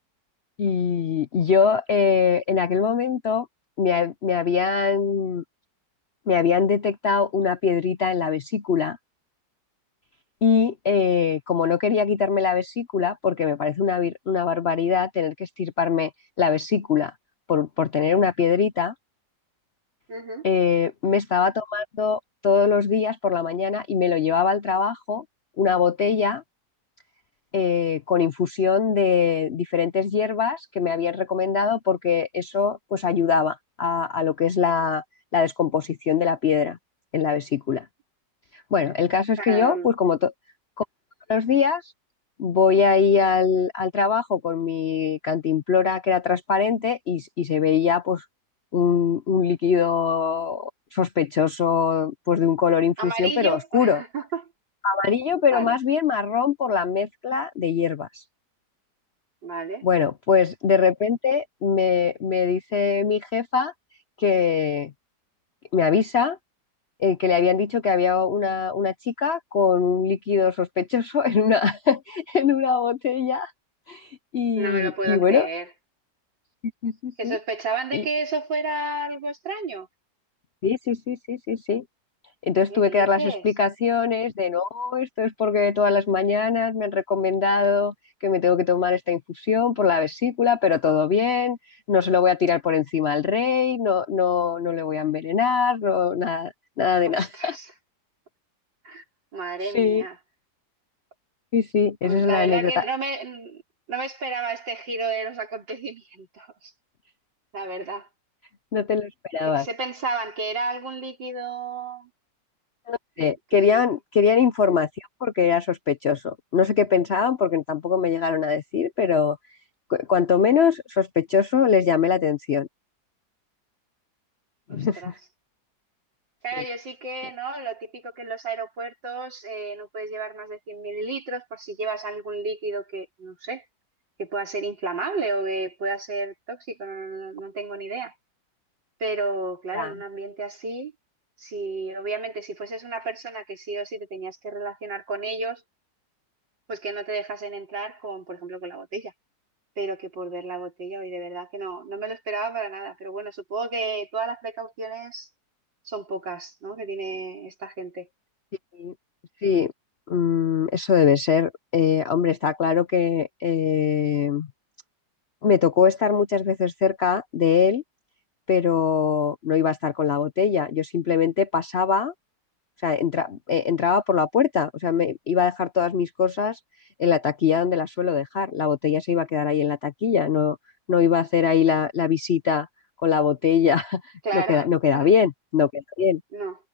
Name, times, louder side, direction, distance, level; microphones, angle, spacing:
voice 1, 0.6-3.5 3.8-5.4 6.3-9.0 10.4-16.1 16.4-17.1 17.5-18.9 20.4-25.2 25.6-26.4 27.5-35.0 35.3-36.8 37.1-37.9 38.5-40.3 40.8-40.9 41.3-41.9 42.4-48.2 48.7-54.0 54.8-58.2 59.8-63.7 64.2-64.9 65.7-66.4 67.0-73.5 73.9-75.5 76.8-77.4 77.9-78.0 80.6-81.8 82.4-87.9 88.2-97.6 99.7-100.0 101.5-102.8 108.7-109.7 112.9-119.4 119.9-122.7 124.7-125.1 126.5-126.6 139.7-139.9 158.8-158.9 159.4-159.7 160.1-164.5 165.4-167.8 168.5-172.1 172.8-176.6 177.0-180.6 180.9-182.7 183.0-186.2, left 6 dB, 65° left, 0.6 m, -22 dB
voice 2, 20.1-20.5 39.4-39.9 53.0-54.4 55.5-55.8 59.4-59.9 74.6-75.7 77.2-79.9 82.7-83.5 97.1-97.7 98.8-99.0 99.3-100.2 102.0-103.6 103.9-106.7 107.5-108.1 109.4-112.1 113.5-113.8 124.7-125.1 126.4-133.6 134.2-138.1 139.0-140.9 141.4-145.6 146.7-149.1 149.8-155.3 155.9-158.1 184.2-184.7 184.9-185.1 186.3-186.6, right 3 dB, 80° right, 5.2 m, -31 dB
omnidirectional pair, 1.9 m